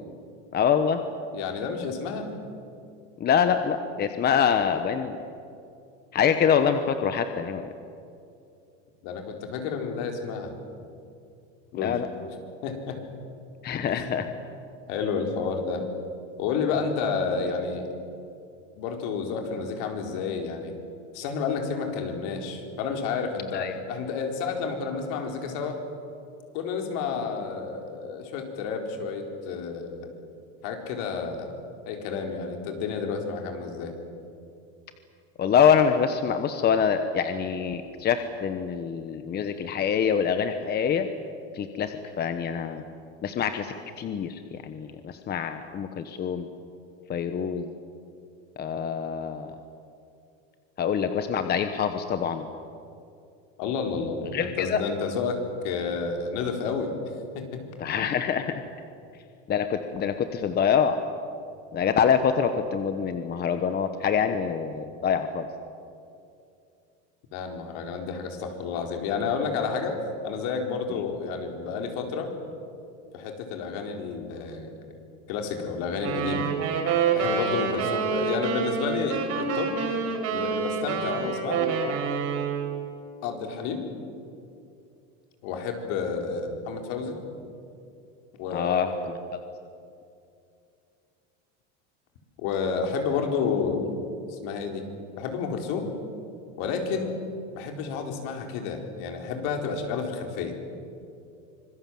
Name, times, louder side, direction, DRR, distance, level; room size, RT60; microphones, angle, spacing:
voice 1, 0.5-1.0 3.2-5.2 6.1-7.7 11.7-12.1 13.6-14.2 23.5-23.7 35.4-41.1 41.5-42.8 43.2-46.5 47.1-47.7 48.6-49.5 50.8-52.4 54.3-54.8 57.8-58.5 59.5-61.0 61.7-65.5 88.5-88.9, left 7 dB, 25° left, 8 dB, 1.2 m, -25 dB
voice 2, 1.3-2.3 9.0-10.6 11.7-12.0 12.6-13.0 13.9-14.0 14.9-15.8 16.4-17.9 18.8-20.7 21.1-25.8 26.5-30.1 30.6-31.5 31.9-33.9 53.6-55.4 55.6-56.9 57.3-57.6 67.3-70.0 70.2-72.3 73.1-74.8 75.3-76.5 77.1-79.8 80.3-81.7 83.2-83.9 85.4-87.2 88.4-88.9 92.4-93.9 94.3-94.9 95.2-95.9 96.6-97.1 97.5-100.6, left 5 dB, 60° left, 3 dB, 4.3 m, -30 dB
sound 1, 76.0-82.8, right 6 dB, 45° right, 5.1 m, -27 dB
25.5 x 21.0 x 7.8 m, 2.5 s
supercardioid pair, 135°, 35 cm